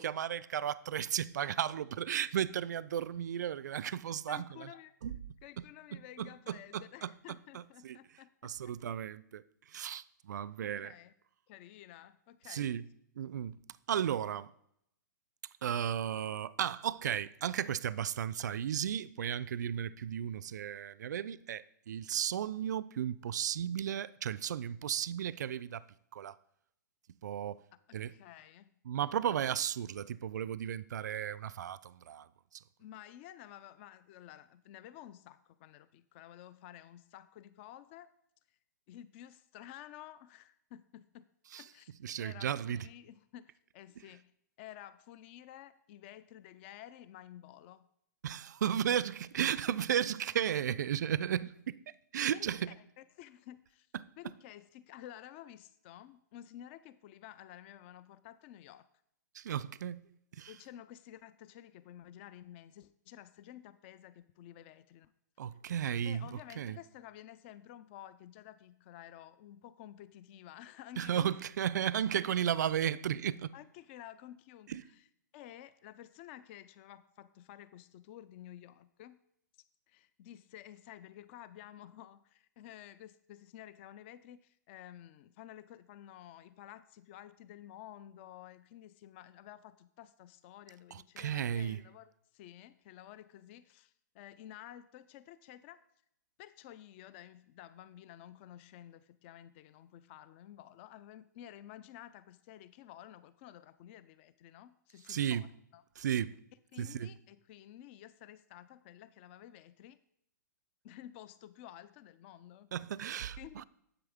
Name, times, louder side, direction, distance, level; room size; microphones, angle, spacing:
voice 1, 0.0-4.5 5.0-5.2 6.2-7.1 7.8-8.0 8.4-9.4 9.7-10.9 12.5-12.8 13.2-13.6 13.9-14.5 15.6-25.8 26.1-26.4 27.2-27.6 27.9-28.1 28.9-32.3 41.5-41.6 42.0-42.9 48.2-51.8 52.1-52.7 54.0-54.1 59.3-60.0 60.4-60.5 65.4-66.3 66.6-66.8 71.0-73.5 74.7-74.8 91.2-91.8 105.1-105.5 106.0-106.4 106.8-107.1 112.7-113.6, right 9 dB, 65° right, 0.4 m, -34 dB
voice 2, 4.3-5.0 5.4-8.7 10.6-11.1 11.5-12.7 27.9-28.7 32.8-38.1 38.5-38.6 38.9-41.3 41.6-44.3 44.6-47.9 52.3-53.9 54.2-58.9 60.5-65.1 66.0-71.4 73.5-75.1 75.3-79.2 79.6-95.8 96.4-105.8 106.7-110.0 110.8-112.7 113.4-113.6, left 12 dB, 40° left, 0.4 m, -52 dB
9.6 x 8.0 x 3.5 m
hypercardioid pair, 125°, 10 cm